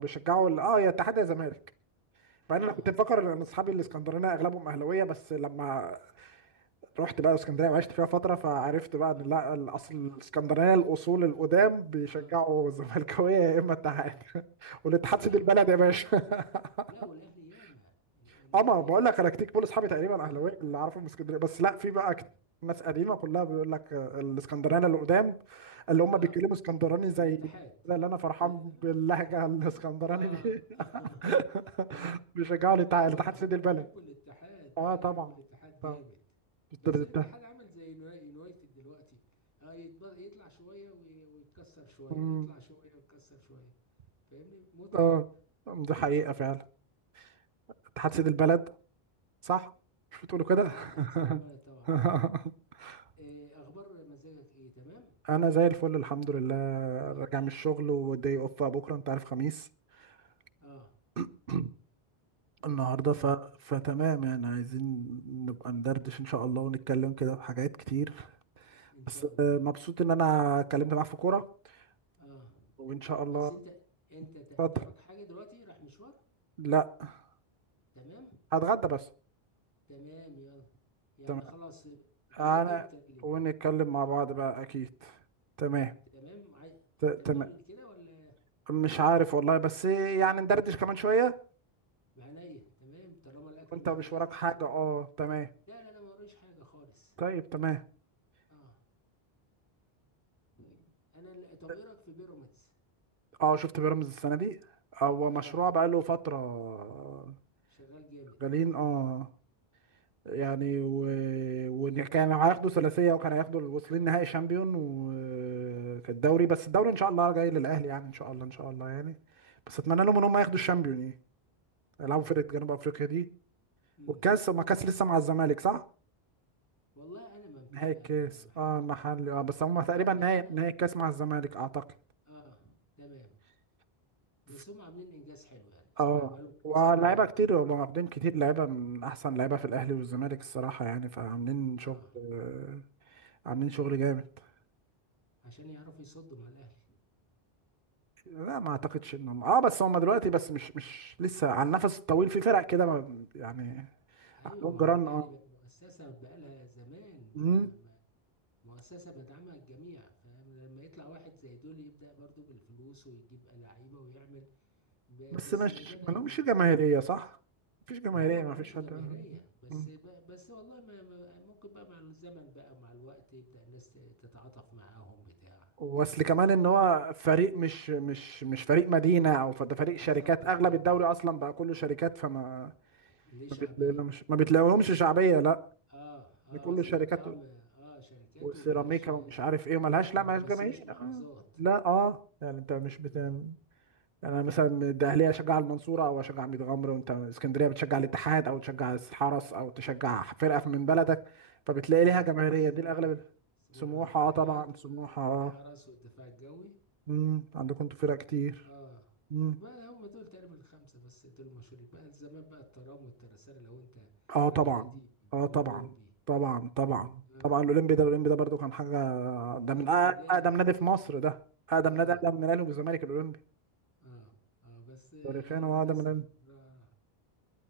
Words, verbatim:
بيشجعوا ال- اه يا اتحاد يا زمالك. مع ان انا كنت مفكر ان اصحابي الاسكندرانيه اغلبهم اهلاويه، بس لما رحت بقى اسكندريه وعشت فيها فتره فعرفت بقى ان لا، الاصل الاسكندرانيه الاصول القدام بيشجعوا الزملكاويه يا اما اتحاد. والاتحاد سيد البلد يا باشا. لا والاهلي ياما، اه ما الاهلي بقول لك انا كتير، كل اصحابي تقريبا اهلاويه اللي اعرفهم من اسكندريه، بس لا في بقى كت- ناس قديمه كلها بيقول لك الاسكندرانيه اللي قدام اللي هم اه بيتكلموا اسكندراني زي الاتحاد. زي اللي انا فرحان باللهجه الاسكندراني اه دي. بيشجعوا الاتحاد، الاتحاد سيد البلد. بيحبوا الاتحاد، اه اه بيحبوا طبعا. الاتحاد طبعا. جامد. بس الاتحاد عامل زي يوناي- يونايتد دلوقتي، اه يتب- يطلع شويه وي- ويتكسر شويه، يطلع أمم، شويه ويتكسر شويه. فاهمني؟ متعه. اه دي حقيقه فعلا. اتحاد سيد البلد، صح مش بتقولوا كده؟ اه اتحاد سيد البلد طبعا. إيه اخبار مزاجك ايه؟ تمام. انا زي الفل الحمد لله. راجع من الشغل وداي اوف بكره، انت عارف خميس. اه النهارده ف... فتمام يعني، عايزين نبقى ندردش ان شاء الله ونتكلم كده في حاجات كتير. ان بس شاء آه، الله. مبسوط ان انا اتكلمت معاك في كوره، اه وان شاء بس الله. انت انت ت- اتفضل. وراك حاجه دلوقتي؟ رايح مشوار؟ لا، تمام. هتغدى بس. تمام يلا. يعني تمام. خلاص. غدا انا وتكلم. ونتكلم مع بعض بقى اكيد. تمام. تمام. عايز ت- تمام. تكمل كده ولا؟ مش عارف والله، بس يعني ندردش كمان شويه. بعينيا تمام طالما الاكل وانت مش وراك مزاجك. حاجه؟ اه تمام. لا لا لا، ما وريش حاجه خالص. طيب تمام. اه طيب. انا ال- طب ايه رايك في بيراميدز؟ اه شفت بيراميدز السنه دي، هو اه مشروع بقاله فتره شغال جامد. غاليين اه يعني و... وكانوا هياخدوا ثلاثيه، وكانوا هياخدوا واصلين نهائي شامبيون والدوري، بس الدوري ان شاء الله جاي للاهلي يعني، ان شاء الله ان شاء الله يعني. بس اتمنى لهم ان هم ياخدوا الشامبيون يعني، يلعبوا فرقه جنوب افريقيا دي. مم. والكاس، ما كاس لسه مع الزمالك صح؟ والله انا ما نهائي متابع الكاس اه حاجه. المحلي اه، بس هم تقريبا اه نهائي نهائي الكاس مع الزمالك اعتقد. اه تمام. بس هم عاملين انجاز حلو يعني بصراحه، اه بقالهم سنه ولاعيبه و... كتير، هم واخدين كتير لعيبه من احسن لعيبه في الاهلي والزمالك الصراحه يعني، فعاملين شغل اه آه، عاملين شغل جامد. عشان يعرفوا يصدوا مع الاهلي. لا ما اعتقدش انهم اه، بس هم دلوقتي بس مش مش لسه على النفس الطويل في فرق كده ما- يعني ايوه، عندهم ما هو جران الاهلي اه. بقى مؤسسه بقالها زمان، مم. فما مؤسسه بدعمها الجميع، فلما يطلع واحد زي دول يبدا برضو بالفلوس ويجيب لعيبه ويعمل ب- بس بس مش ما بدا. لهمش جماهيريه صح؟ مفيش ما جماهيريه، هو ما فيش ملوش حد. جماهيرية، بس مم. ب- بس والله ما ما- ممكن بقى مع الزمن بقى مع الوقت يبدأ الناس تتعاطف معاهم بتاع. واصل كمان ان هو فريق مش مش مش فريق مدينه او ف- ده فريق اه شركات، اغلب الدوري اصلا بقى كله شركات، فما ليه ما شعبية. بتلاقيهمش ما بتلاقيهمش شعبيه لا. اه ده اه كله الفريق شركات بتاعهم اه شركات وملهاش وسيراميكا ومش عارف ايه، وملهاش لا ملهاش ومؤسسة جماهير اه. محافظات. لا اه يعني انت مش بت يعني، انا مثلا الدقهليه اشجع المنصوره او اشجع ميت غمر، وانت اسكندريه بتشجع الاتحاد او تشجع الحرس او تشجع فرقه من بلدك، فبتلاقي ليها اه جماهيريه دي سموحة. الاغلب. سموحة سموحه اه طبعا، الاتحاد سموحه اه. والحرس والدفاع الجوي. امم عندكم انتوا فرق كتير. اه امم بقى هم دول تقريبا الخمسة بس دول المشهورين بقى. زمان بقى الترام والترسانة لو انت اه جيل طبعا. قديم. اه طبعا. والاولمبي. طبعا طبعا اه طبعا الاولمبي ده، الاولمبي ده برضو كان حاجه، ده من الاولمبي أق- اقدم جامد. نادي في مصر، ده اقدم نادي، اه اقدم من الاهلي والزمالك الاولمبي. اه اه بس آه، تاريخيا هو اقدم من للأسف الاهلي. آه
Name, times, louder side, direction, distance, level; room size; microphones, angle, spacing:
voice 1, 0.0-1.5 2.5-6.3 7.0-14.1 14.6-16.4 18.5-22.2 22.6-27.4 27.9-30.6 31.2-31.4 31.8-33.2 33.4-33.8 34.8-35.3 35.8-36.0 36.9-37.2 42.1-42.5 44.9-45.2 45.7-46.6 48.0-48.6 49.4-49.7 50.1-51.4 51.9-52.5 52.8-53.0 55.3-59.7 61.2-61.7 62.6-63.4 63.7-68.3 69.4-71.4 72.8-73.5 74.6-74.7 76.6-77.2 78.5-79.0 81.3-81.4 82.4-82.8 83.2-85.1 85.6-85.9 87.0-87.5 88.7-91.4 93.7-95.5 97.2-97.8 103.4-104.6 105.0-107.3 108.4-109.3 110.3-119.1 119.7-121.1 122.0-123.3 124.2-125.8 127.7-131.8 136.0-136.3 136.6-142.8 143.5-144.2 148.3-153.9 154.6-155.3 157.4-157.7 165.3-165.7 166.1-167.3 167.9-168.5 168.9-169.2 169.7-169.9 175.8-182.7 183.8-185.6 186.6-187.3 188.4-190.7 191.0-191.2 191.6-193.6 194.2-201.2 201.7-203.2 203.8-205.5 207.1-208.6 209.3-209.6 214.3-214.9 215.3-215.8 216.3-221.4 221.7-223.4 225.2-226.2, right 6 dB, 60° right, 1.1 m, -28 dB
voice 2, 2.5-2.9 9.1-9.3 9.9-10.2 12.0-12.4 14.0-14.2 15.1-16.6 16.9-19.2 20.2-20.5 22.1-22.3 26.1-26.4 27.2-28.0 28.4-29.0 29.7-31.4 31.9-32.2 32.7-36.2 36.8-39.2 39.6-43.7 44.3-45.1 50.6-52.2 53.2-55.2 57.0-57.3 60.6-61.0 63.0-63.3 68.9-69.6 72.2-72.8 73.2-73.8 74.1-76.2 77.9-78.4 79.9-80.7 81.2-82.0 82.3-83.4 86.1-88.4 92.1-94.7 95.7-97.2 98.5-98.8 100.5-102.7 105.3-105.6 107.7-108.4 122.0-122.3 124.0-124.3 127.0-128.8 129.9-130.6 132.3-133.4 134.5-136.5 136.8-137.3 141.8-142.3 145.4-147.0 154.3-158.0 158.6-164.5 165.1-166.4 168.1-175.8 176.4-176.8 180.0-181.0 183.3-184.0 185.9-189.4 190.1-191.7 193.1-193.5 202.7-203.1 203.7-206.8 208.6-209.1 209.4-214.1 214.5-216.1 217.3-217.6 219.6-220.5 221.8-222.2 224.0-226.9, equal, 15° left, 3.5 m, -51 dB
22.0 x 11.0 x 4.4 m
omnidirectional pair, 1.0 m